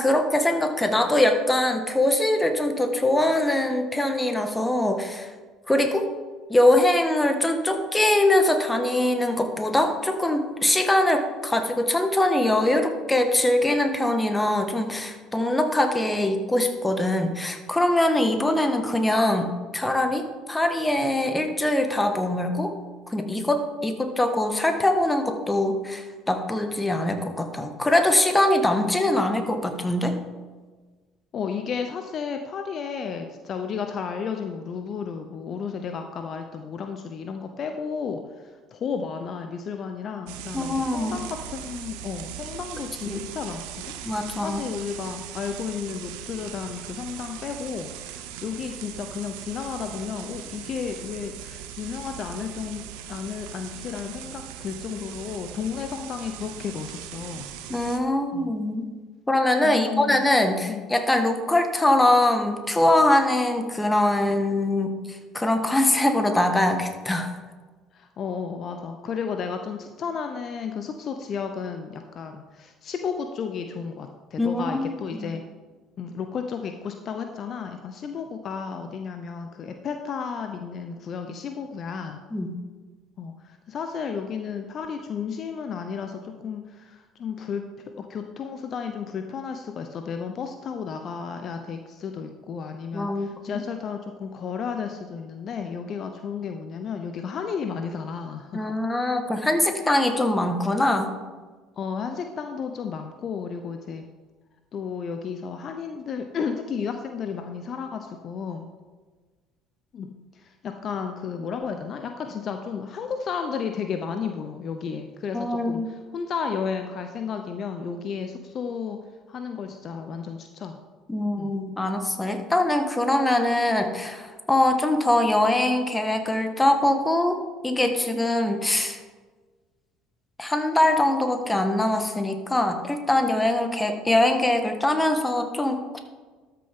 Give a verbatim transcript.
그렇게 생각해. 나도 약간 도시를 좀 더 좋아하는 편이라서, 그리고 여행을 좀 쫓기면서 다니는 것보다 조금 시간을 가지고 천천히 여유롭게 즐기는 편이라 좀 넉넉하게 있고 싶거든. 그러면은 이번에는 그냥 차라리 파리에 일주일 다 머물고, 그냥 이것, 이것저것 살펴보는 것도 나쁘지 않을 것 같아. 그래도 시간이 남지는 않을 것 같은데? 어, 이게 사실 파리에 진짜 우리가 잘 알려진 뭐 루브르, 뭐 오르세 내가 아까 말했던 뭐 오랑주리 이런 거 빼고 더 많아. 미술관이랑 그다음에 뭐 성당 어, 같은 어, 성당도 그치. 진짜 많거든. 맞아. 사실 우리가 알고 있는 노트르담 그 성당 빼고 여기 진짜 그냥 지나가다 보면 어, 이게 왜 유명하지 않을 정, 않을, 않지라는 생각 들 정도로 동네 성당이 그렇게 멋있어. 음. 그러면은 그래서 이번에는 약간 로컬처럼 투어하는 그런, 그런 컨셉으로 나가야겠다. 어, 어, 맞아. 그리고 내가 좀 추천하는 그 숙소 지역은 약간 십오 구 쪽이 좋은 것 같아. 너가 이게 또 이제 음. 음, 로컬 쪽에 있고 싶다고 했잖아. 약간 십오 구가 어디냐면 그 에펠탑 있는 구역이 십오 구야. 음. 어, 사실 여기는 파리 중심은 아니라서 조금 좀 불편, 어, 교통수단이 좀 불편할 수가 있어. 매번 버스 타고 나가야 될 수도 있고 아니면 아, 지하철 타고 조금 걸어야 될 수도 있는데 여기가 좋은 게 뭐냐면 여기가 한인이 많이 살아. 아, 그 한식당이 좀 많구나. 어, 한식당도 좀 많고 그리고 이제 또 여기서 한인들 특히 유학생들이 많이 살아가지고 음, 약간 그 뭐라고 해야 되나? 약간 진짜 좀 한국 사람들이 되게 많이 보여, 여기에. 그래서 조금 음, 혼자 여행 갈 생각이면 여기에 숙소 하는 걸 진짜 완전 추천. 음. 음, 알았어. 일단은 그러면은, 어, 좀 더 여행 계획을 짜보고, 이게 지금 한 달 정도밖에 안 남았으니까, 일단 여행을, 계, 여행 계획을 짜면서 좀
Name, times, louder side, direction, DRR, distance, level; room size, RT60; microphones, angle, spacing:
voice 1, 0.0-5.3 5.7-6.1 6.5-20.2 20.5-22.7 23.1-30.2 40.5-41.2 43.1-43.2 44.0-44.6 57.7-58.9 59.3-67.3 74.4-74.9 75.2-75.3 82.3-82.6 92.9-93.4 98.5-101.1 115.3-115.9 121.1-129.0 130.4-136.0, left 1 dB, 15° left, 6 dB, 1.5 m, -23 dB
voice 2, 31.3-43.9 44.4-47.9 48.4-57.5 58.3-58.5 59.6-60.2 60.6-60.9 67.9-75.4 76.0-82.2 83.2-87.6 88.0-99.0 101.8-104.0 104.7-108.7 109.9-119.0 119.3-120.8 121.4-121.5, left 6 dB, 50° left, 6 dB, 0.7 m, -33 dB
sound 1, 40.3-58.0, right 10 dB, 70° right, 0.7 m, -39 dB
13.0 x 6.8 x 3.6 m, 1.4 s
hypercardioid pair, 60°, 0 cm